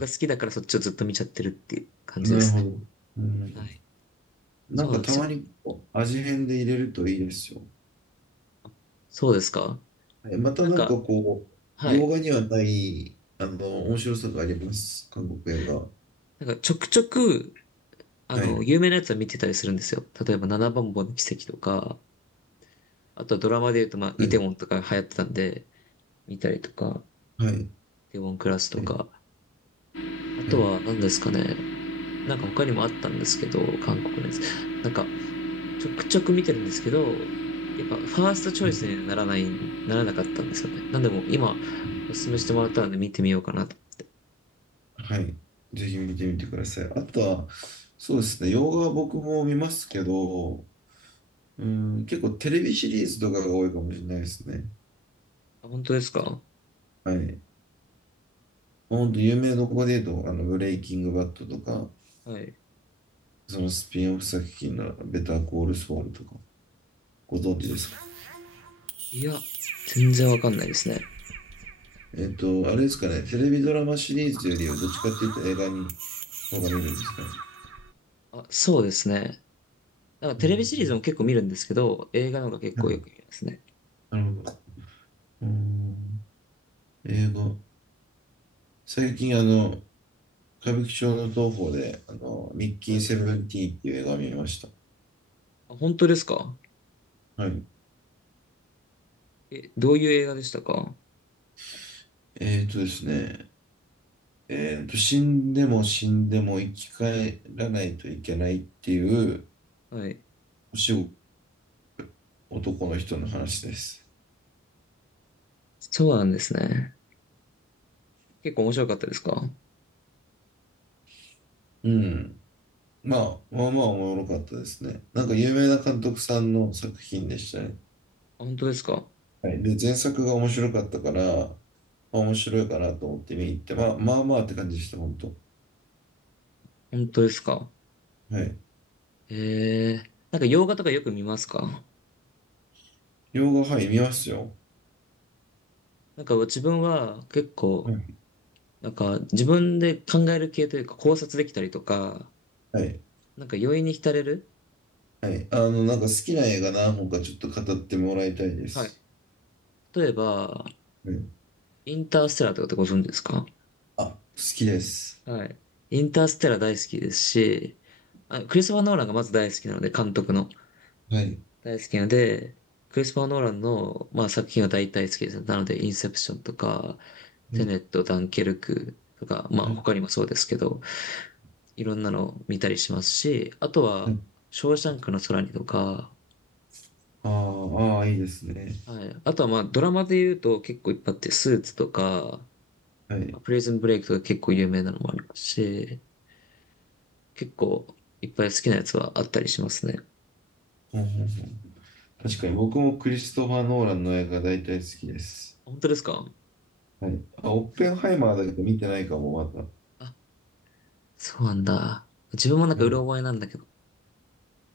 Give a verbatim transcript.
が好きだからそっちをずっと見ちゃってるっていう感じですね。なるほど。うん、はい。なんそうなんですよ。かたまにこう味変で入れるといいですよ。そうですか？はい、またなんかなんか、こう、はい。洋画にはない、あの、面白さがあります。韓国映画。なんかちょくちょく、あの、はい。有名なやつは見てたりするんですよ。例えば、七番坊の奇跡とか、あとはドラマで言うと、まあ、イテはい。ウォンとか流行ってたんで、見たりとか、はい。イテウォンクラスとはい。か、あとは何ですかね。なんか他にもあったんですけど、韓国のやつ。なんか、ちょくちょく見てるんですけど、やっぱファーストチョイスにはならない、ならなかったんですよね。なんでも今、お勧めしてもらったので見てみようかなと思って。はい。ぜひ見てみてください。あとは、そうですね。洋画は僕も見ますけど、うん、結構テレビシリーズとかが多いかもしれないですね。あ、本当ですか？はい。本当有名どころで言うと、あの、ブレイキングバットとか、はい。そのスピンオフ作品のベターコールソウルとか、ご存知ですか？いや、全然わかんないですね。えっと、あれですかね、テレビドラマシリーズよりはどっちかっていうと映画に方が見るんですかね。あ、そうですね。なんかテレビシリーズも結構見るんですけど、映画の方が結構よく見ますね。なるほど。うーん、映画。最近あの、歌舞伎町の東宝で、あの、ミッキーはい。セブンティーンっていう映画を見ました。あ、本当ですか？はい。え、どういう映画でしたか？えっとですね、えっと、死んでも死んでも生き返らないといけないっていうはい。お仕事、男の人の話です。そうなんですね。結構面白かったですか？うん。まあ、まあまあおもろかったですね。なんか有名な監督さんの作品でしたね。あ、本当ですか？はい。で、前作が面白かったから、まあ面白いかなと思って見に行って、まあまあまあって感じでした、本当。本当ですか？はい。ええー、なんか洋画とかよく見ますか？洋画、はい、見ますよ。なんか自分は結構、はい。なんか自分で考える系というか考察できたりとか、はい。なんか余韻に浸れる。はい。あの、なんか好きな映画何本かちょっと語ってもらいたいではい。す。例えば、はい。インターステラーとかってご存知ですか？あ、好きです。はい。インターステラー大好きですし、あ、クリストファー・ノーランがまず大好きなので、監督のはい。大好きなので、クリストファー・ノーランの、まあ、作品は大体好きです。なので、インセプションとか、テネット、ダンケルクとか、まあ、はい。他にもそうですけど、いろんなの見たりしますし、あとは、はい。ショーシャンクの空にとか、ああ、ああ、いいですね。はい。あとはまあ、ドラマで言うと結構いっぱいあって、スーツとか、はい。プリズンブレイクとか結構有名なのもありますし、結構いっぱい好きなやつはあったりしますね。ほんほんほん。確かに僕もクリストファー・ノーランの映画大体好きです。本当ですか？はい。あ、オッペンハイマーだけど見てないかも、まだ。あ、そうなんだ。自分もなんかうろはい。覚えなんだけど。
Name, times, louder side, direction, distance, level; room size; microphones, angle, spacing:
voice 1, 0.0-2.5 3.6-3.7 4.8-5.2 9.1-9.8 10.8-10.9 11.8-12.0 15.5-15.7 16.4-17.5 18.3-22.0 23.2-25.6 26.3-27.0 28.1-29.0 30.4-31.6 32.3-35.3 35.8-37.3 37.8-43.7 55.6-56.4 62.3-62.5 69.1-69.4 69.9-71.0 78.3-79.4 80.2-83.0 83.3-83.6 92.9-93.0 95.7-96.5 99.5-100.9 109.9-110.2 115.9-116.9 118.4-119.5 128.4-129.0 136.9-137.7 139.3-140.0 140.3-141.8 146.2-147.9 148.8-152.2 153.4-154.4 158.7-158.9 159.9-160.7 161.9-163.5 165.3-165.5 165.9-167.7 168.3-170.5 171.7-172.5 172.9-177.3 177.5-178.9 179.2-181.3 181.8-184.1 184.5-186.1 188.9-192.4 193.5-196.0 197.4-197.8 198.4-200.0 205.7-206.3 210.0-210.1 211.2-212.0 212.3-213.6, left 4 dB, 40° left, 0.5 m, -25 dB
voice 2, 2.2-2.8 3.2-3.7 4.7-7.6 10.2-11.4 11.8-13.1 13.4-15.9 18.3-18.6 24.2-24.3 27.4-27.7 28.8-28.9 30.5-30.6 38.6-38.7 42.3-42.4 45.0-45.3 45.7-50.6 51.6-54.7 57.0-57.4 58.9-61.9 63.5-66.2 67.3-68.0 72.1-75.9 76.5-77.3 80.4-80.7 82.8-83.0 84.1-84.8 85.4-86.2 87.0-87.5 88.9-89.8 90.6-94.7 97.4-97.6 101.6-102.0 102.4-103.4 104.5-109.4 110.7-111.1 112.0-112.1 112.5-114.0 121.1-121.2 121.8-122.3 123.0-127.7 129.4-131.5 132.1-135.3 138.3-138.5 143.3-144.5 147.9-148.0 152.7-153.0 155.2-158.9 161.0-161.3 164.0-165.1 171.1-171.3 177.5-177.7 179.6-179.8 184.1-184.2 187.2-188.8 193.1-193.3 200.9-201.6 202.2-205.5 207.0-209.7 212.8-212.9, right 2 dB, 40° right, 1.8 m, -26 dB
sound 1, 29.9-42.9, right 1 dB, 65° left, 1.1 m, -32 dB
sound 2, 67.6-77.9, right 7 dB, 65° right, 0.7 m, -39 dB
8.5 x 4.2 x 6.5 m
head